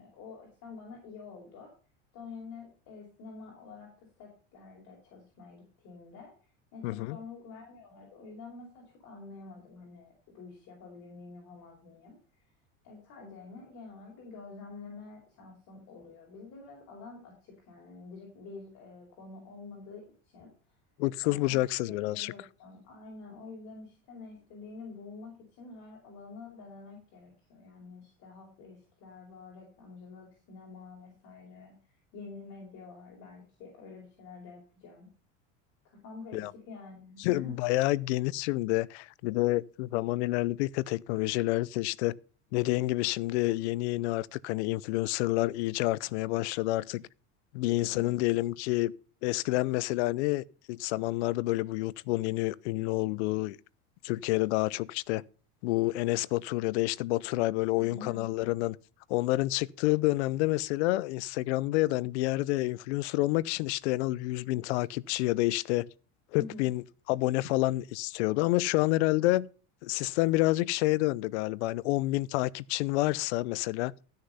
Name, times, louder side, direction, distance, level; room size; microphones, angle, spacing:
voice 1, 0.0-1.7 2.1-6.3 6.7-12.5 12.8-20.0 20.3-20.5 21.2-31.8 32.1-35.1 35.8-37.6 47.9-48.2 57.7-58.3 66.3-66.7, left 4 dB, 55° left, 4.7 m, -48 dB
voice 2, 6.8-7.2 21.0-22.3 36.3-36.5 37.2-42.2 42.5-47.0 47.5-48.9 49.2-53.6 54.0-55.2 55.6-58.8 59.1-65.9 66.3-69.5 69.8-73.9, left 19 dB, 75° left, 0.6 m, -28 dB
13.5 x 6.6 x 5.6 m
supercardioid pair, 105°, 34 cm